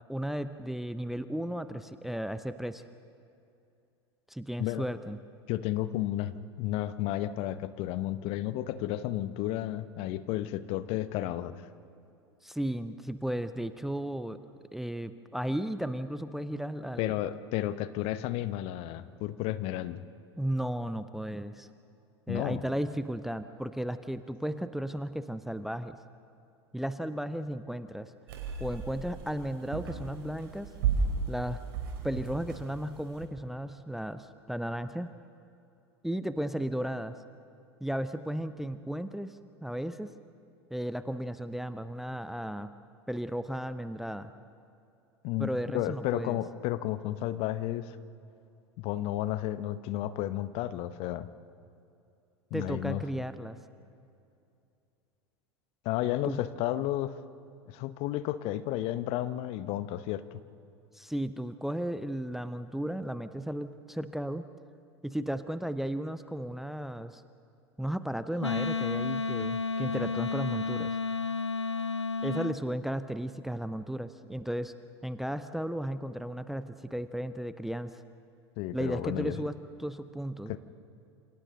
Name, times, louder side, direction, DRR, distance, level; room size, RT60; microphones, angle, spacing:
voice 1, 0.1-2.8 4.3-5.2 12.4-14.4 14.7-17.1 20.4-21.7 22.3-26.0 26.7-28.1 28.6-30.7 31.3-31.6 32.0-35.1 36.0-37.1 37.8-40.1 40.7-42.7 43.1-44.3 45.4-46.4 52.5-53.6 56.2-56.4 60.9-64.5 65.0-67.2 67.8-70.9 72.2-74.7 75.0-78.0 78.7-80.6, right 1 dB, ahead, 12 dB, 0.6 m, -34 dB
voice 2, 5.5-11.7 17.0-20.0 22.3-22.6 45.2-48.0 48.8-51.3 52.5-53.0 55.8-57.2 57.7-60.4 78.6-79.4 80.5-80.6, left 14 dB, 45° left, 14 dB, 0.9 m, -32 dB
sound 1, 28.3-33.3, right 5 dB, 55° right, 3.5 m, -34 dB
Wind instrument woodwind instrument, 68.4-72.6, left 4 dB, 90° left, 0.4 m, -31 dB
28.5 x 27.5 x 3.9 m, 2.6 s
figure-of-eight pair, 80°, 14 cm